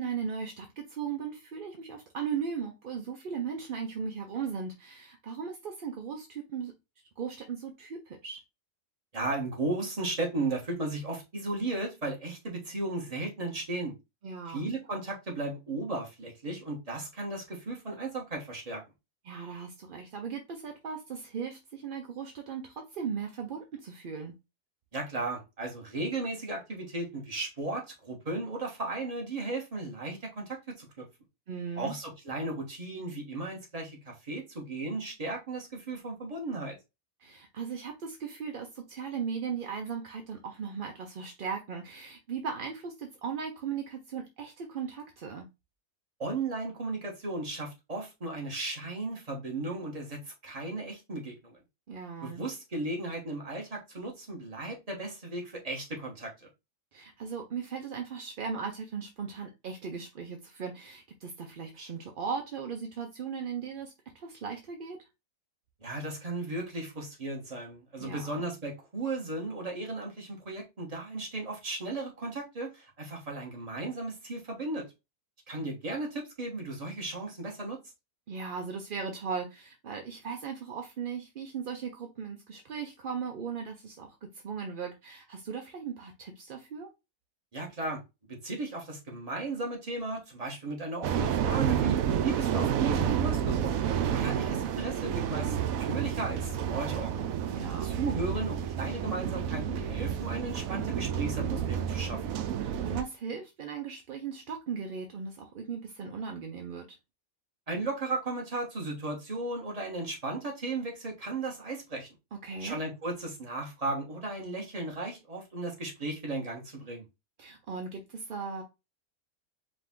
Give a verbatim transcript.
In eine neue Stadt gezogen bin, fühle ich mich oft anonym, obwohl so viele Menschen eigentlich um mich herum sind. Warum ist das in Großtypen, Großstädten so typisch? Ja, in großen Städten, da fühlt man sich oft isoliert, weil echte Beziehungen selten entstehen. Ja, Viele Kontakte bleiben oberflächlich und das kann das Gefühl von Einsamkeit verstärken. ja, da hast du recht. Aber gibt es etwas, das hilft, sich in der Großstadt dann trotzdem mehr verbunden zu fühlen? Ja klar, also regelmäßige Aktivitäten wie Sportgruppen oder Vereine, die helfen, leichter Kontakte zu knüpfen. Auch Hm. so kleine Routinen wie immer ins gleiche Café zu gehen, stärken das Gefühl von Verbundenheit. Also ich habe das Gefühl, dass soziale Medien die Einsamkeit dann auch noch mal etwas verstärken. Wie beeinflusst jetzt Online-Kommunikation echte Kontakte? Online-Kommunikation schafft oft nur eine Scheinverbindung und ersetzt keine echten Begegnungen. Ja. Bewusst Gelegenheiten im Alltag zu nutzen, bleibt der beste Weg für echte Kontakte. Also mir fällt es einfach schwer, im Alltag dann spontan echte Gespräche zu führen. Gibt es da vielleicht bestimmte Orte oder Situationen, in denen es etwas leichter geht? Ja, das kann wirklich frustrierend sein. Also Ja. besonders bei Kursen oder ehrenamtlichen Projekten, da entstehen oft schnellere Kontakte, einfach weil ein gemeinsames Ziel verbindet. Ich kann dir gerne Tipps geben, wie du solche Chancen besser nutzt. Ja, also das wäre toll, weil ich weiß einfach oft nicht, wie ich in solche Gruppen ins Gespräch komme, ohne dass es auch gezwungen wirkt. Hast du da vielleicht ein paar Tipps dafür? Ja klar, beziehe dich auf das gemeinsame Thema, zum Beispiel mit einer offenen Frage wie, wie bist du auf die oder die gekommen? Ehrliches Interesse wirkt meist natürlicher als Smalltalk. Ja. Zuhören und kleine Gemeinsamkeiten helfen, eine entspannte Gesprächsatmosphäre zu schaffen. Was hilft, wenn ein Gespräch ins Stocken gerät und es auch irgendwie ein bisschen unangenehm wird? Ein lockerer Kommentar zur Situation oder ein entspannter Themenwechsel kann das Eis brechen. Schon Okay. ein kurzes Nachfragen oder ein Lächeln reicht oft, um das Gespräch wieder in Gang zu bringen. Und gibt es da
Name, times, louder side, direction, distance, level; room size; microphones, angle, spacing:
voice 1, 0.0-6.7 7.2-8.4 14.2-14.7 19.2-24.3 31.5-31.9 37.2-45.5 51.9-52.4 56.9-65.0 68.0-68.4 78.3-84.1 84.3-86.9 97.5-98.0 102.6-106.9 112.3-112.8 117.4-118.6, right 6 dB, 55° right, 0.6 m, -37 dB
voice 2, 9.1-13.9 14.5-18.8 24.9-31.0 31.8-36.8 46.2-51.6 52.2-56.5 65.8-74.9 75.5-77.8 87.5-88.0 88.3-93.8 94.1-97.1 97.8-102.2 107.7-112.1 112.6-117.0, right 2 dB, 30° right, 1.3 m, -35 dB
sound 1, 91.0-103.0, right 9 dB, 75° right, 1.0 m, -30 dB
5.0 x 2.4 x 3.6 m
omnidirectional pair, 1.5 m